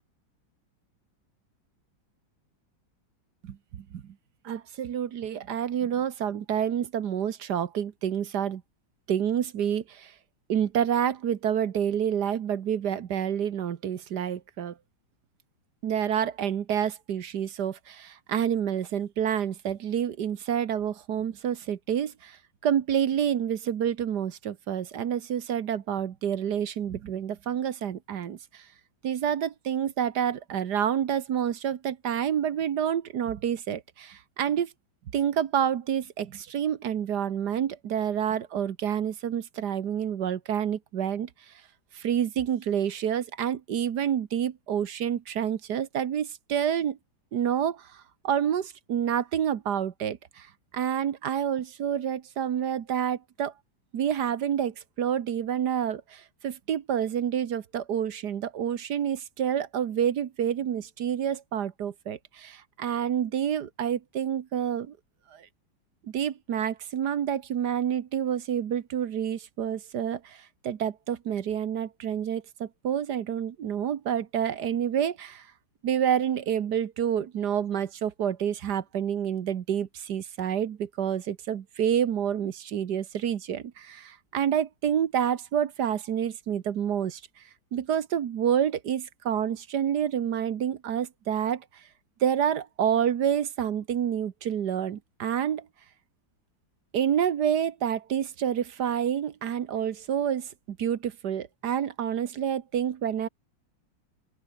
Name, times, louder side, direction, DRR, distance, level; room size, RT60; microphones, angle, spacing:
voice 1, 3.5-4.0 4.4-8.6 9.1-10.1 10.5-14.7 15.8-22.4 22.6-28.7 29.0-34.7 35.1-41.5 41.9-47.0 47.3-53.5 53.9-65.0 65.3-65.5 66.0-75.5 75.8-87.2 87.7-91.8 92.2-95.7 96.9-103.3, right 9 dB, 60° right, 1.6 m, -28 dB
open air
omnidirectional pair, 2.1 m